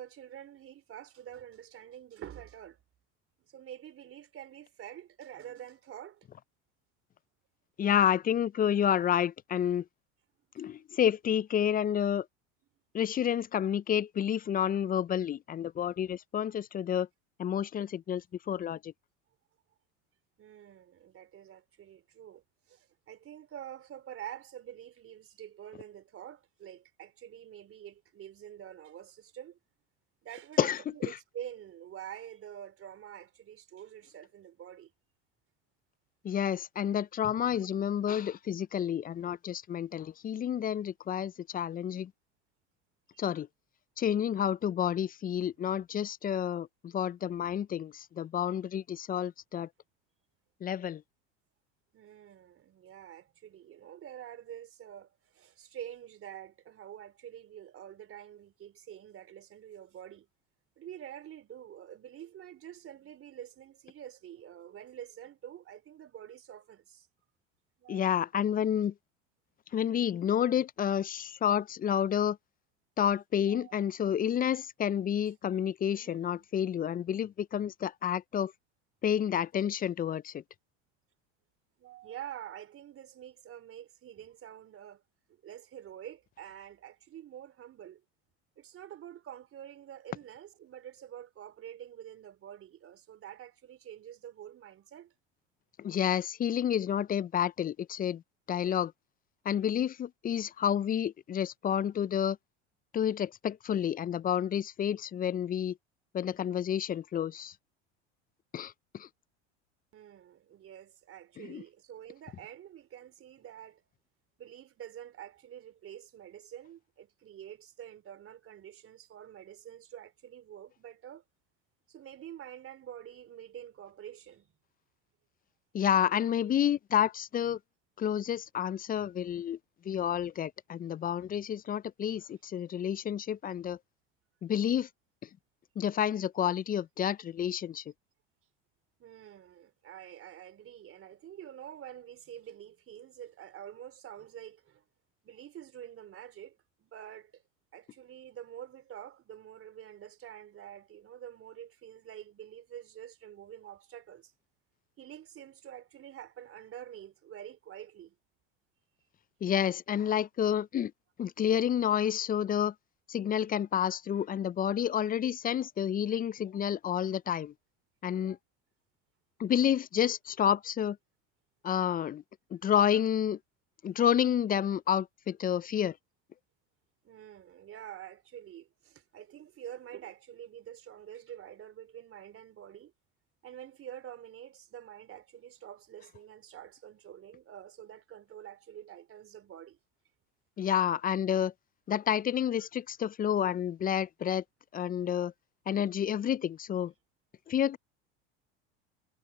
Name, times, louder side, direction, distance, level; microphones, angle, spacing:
voice 1, 0.0-2.8 3.4-6.3 10.6-10.8 20.4-29.6 30.2-34.9 37.4-37.5 51.9-60.3 60.8-67.1 67.8-68.3 73.5-73.9 75.9-76.5 81.8-85.0 85.3-88.0 88.6-95.1 109.9-113.8 114.4-121.2 121.9-124.5 139.0-144.8 145.2-147.4 147.7-154.3 155.0-158.2 177.0-182.9 183.4-189.8, right 10 dB, 40° right, 3.8 m, -47 dB
voice 2, 7.8-9.8 10.6-12.3 12.9-17.1 17.4-18.9 30.6-30.8 36.2-42.1 43.2-43.5 44.0-49.7 50.6-51.0 67.9-68.9 69.7-72.4 73.0-78.5 79.0-80.4 95.8-98.2 98.5-98.9 99.5-102.4 102.9-105.8 106.1-107.5 108.5-109.1 111.4-111.6 125.7-127.6 128.0-129.6 129.8-133.8 134.4-134.9 135.8-137.8 159.4-160.9 161.2-162.7 163.1-167.5 168.0-168.4 169.4-171.0 171.6-172.2 172.5-173.4 173.8-176.0 190.6-191.5 191.9-194.4 194.7-195.3 195.7-196.9 197.5-197.8, left 9 dB, 25° left, 0.5 m, -29 dB
hypercardioid pair, 90°, 34 cm